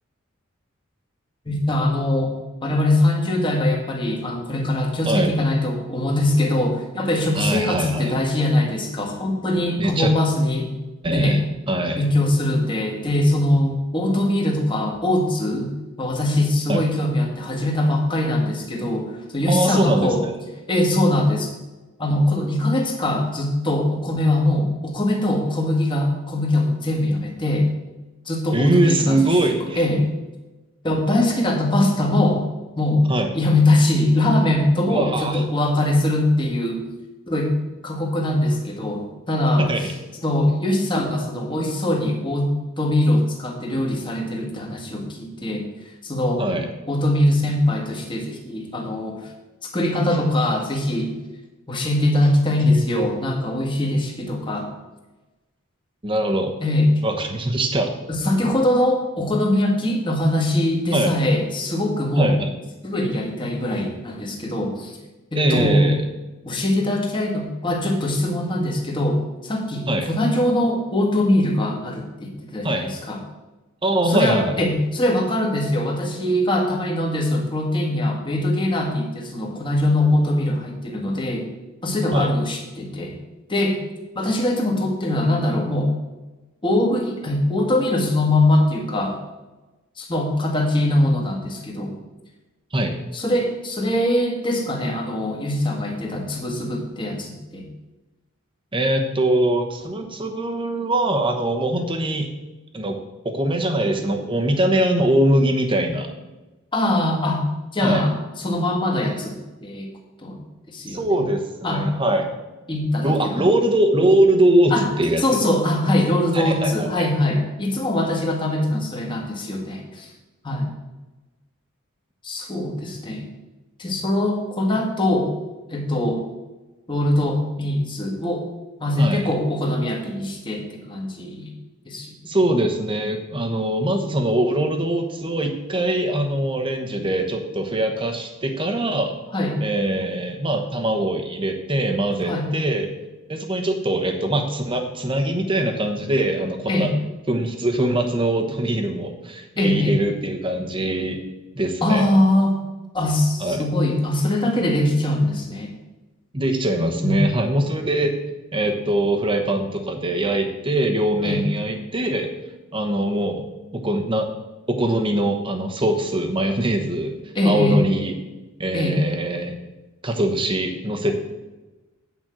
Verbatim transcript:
ミスターあの、我々さんじゅう代がやっぱり、あの、これから気をつけていかはい。ないと思うんですけど、やっぱり食はい生活ってはいはい。大事じゃないですか。本当にパフォーめちゃく、マンスにね、えー、はい。影響するんで、で、その、オートミールとかオーツ、まあ私すごいはい。興味あって始めたばっかりなんですけど、そうヨシああ、さんそうがこう、なんですね。えーそうなんです。あの、このにかげつかんずっとお米はもう、お米と小麦が、小麦はもう全部やめて、ずっとオートええ、ミールがすごい。続く。ええでも大好きだったパスタももはい。うやめたし、ラーメンとうもちょっとわお別れするっていう、すごい過酷なんですけど、たー、だ、はい。その、ヨシさんがその美味しそうにオートミールを使って料理されてるって話を聞いて、その、はい。オートミール先輩としてぜひ、あの、作り方とかぜひ教えていただきたいんですよ。なんか美味しいレシピとか。なるほど。ええわかりました。先ほどのお好み焼きの話ではい。さえ、すごくはい。はもう、い。すぐにやりたいぐらいなんですけど、えっと、え教えていただきたいのは、ちょっと質問なんですけど、さっきー、はい。粉状のオートミールがあるって言ってたじゃはい。ないですか。ああ、それは、はいはいはい。え、それわかるんですよ。私がたまに飲んでるそのプロテインやウェイトゲーナーって言って、その粉状のオートミール入ってるので、まあ、そういうのがはい。あるのを知ってて。で、私がいつも取ってるのは何だろう、もう、大麦、えオートミールそのまんまっていうか、その形のものなんですけど、はい。それ、それですかね、あの、ヨシさんが言ってたつぶつぶってやつって。えーっと、つぶつぶは、あの、もう本当に、あの、お米じゃないですけど、もう見た目はあの大麦みたいな。ああ、あ、じはい。ゃあ、そのまんまのやつってことですよね。そうですね。あ、はい。いただロ、あ、ローけます。ルド、ロールドオーツっあ、ていうやつです。そうそう、あ、はい、ロールはいドオーツ。はいはい。はいはい。いつも私が食べてるのはそれなんですよね。はい。そうですね。で、その粉と、えっと、ロールドビーツを混ぜて、はい。こう、お好み焼きにしてって感じですよね。そうですね。あの、まずそのロールドオーツを一回、あの、レンジでちょっとふやかしてから、はい、えー、まあ、卵を入れて、混ぜはい。て、で、そこにちょっと、えっと、まあ、つな、つなぎみたいな感じで、あの、こんな、ええ、粉末、粉末のオートミールも、ええ、えー入れるっええていう感じですね。ああ、あ、はい。すごい。あ、それだけでできちゃうんですね。できちゃいますね。はい。もうそれで、えっと、フライパンとかで焼いて、両面ええ焼いて、あの、もう、おこな、お好みの、あの、ソース、マヨネーズ、え青のえ、り、ええ、えー、鰹節乗せ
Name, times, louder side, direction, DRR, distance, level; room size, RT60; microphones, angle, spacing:
voice 1, 1.5-2.3 2.6-10.7 11.1-11.4 12.0-15.7 16.0-20.3 20.7-21.5 22.0-27.7 28.3-30.1 30.8-32.4 32.8-33.1 33.3-36.9 37.3-37.5 37.8-39.7 40.2-42.5 42.8-45.7 46.0-46.5 46.9-49.3 49.6-51.1 51.7-54.7 56.6-56.9 58.1-62.4 62.8-65.0 65.3-65.9 66.4-73.2 74.1-81.5 81.8-83.1 83.5-83.8 84.2-85.9 86.6-89.2 90.0-91.9 93.1-97.7 106.7-107.5 107.7-109.9 110.2-110.4 110.7-111.2 111.6-111.8 112.7-113.4 114.7-114.9 115.2-120.1 120.4-120.7 122.2-123.3 123.8-125.3 125.7-126.2 126.9-128.5 128.8-131.5 131.9-132.1 139.3-139.6 142.3-142.5 146.7-146.9 149.6-150.0 151.8-152.6 152.9-155.7 157.0-157.4 161.2-161.4 167.4-167.8 168.7-169.0, left 1 dB, 25° left, 0 dB, 1.8 m, -22 dB
voice 2, 7.3-8.1 9.8-10.1 11.0-11.4 11.7-12.0 16.7-16.8 19.5-20.3 28.5-29.8 33.1-33.3 34.9-35.4 39.6-39.9 46.4-46.7 56.0-56.5 57.0-58.0 60.9-61.1 62.2-62.5 65.3-66.0 69.9-70.1 72.6-72.8 73.8-74.6 82.1-82.3 92.7-92.9 98.7-102.3 102.7-103.0 103.2-106.1 107.8-108.1 110.9-112.3 113.0-115.4 116.3-117.1 129.0-129.3 132.2-139.1 139.6-142.9 143.3-146.9 147.3-151.2 151.6-152.1 153.4-153.6 156.3-158.2 158.5-162.3 162.7-163.5 163.7-164.3 164.7-167.1 167.4-168.1 168.6-169.5 170.0-171.1, right 1 dB, 25° right, 5 dB, 1.1 m, -22 dB
9.1 x 5.4 x 7.6 m, 1.1 s
head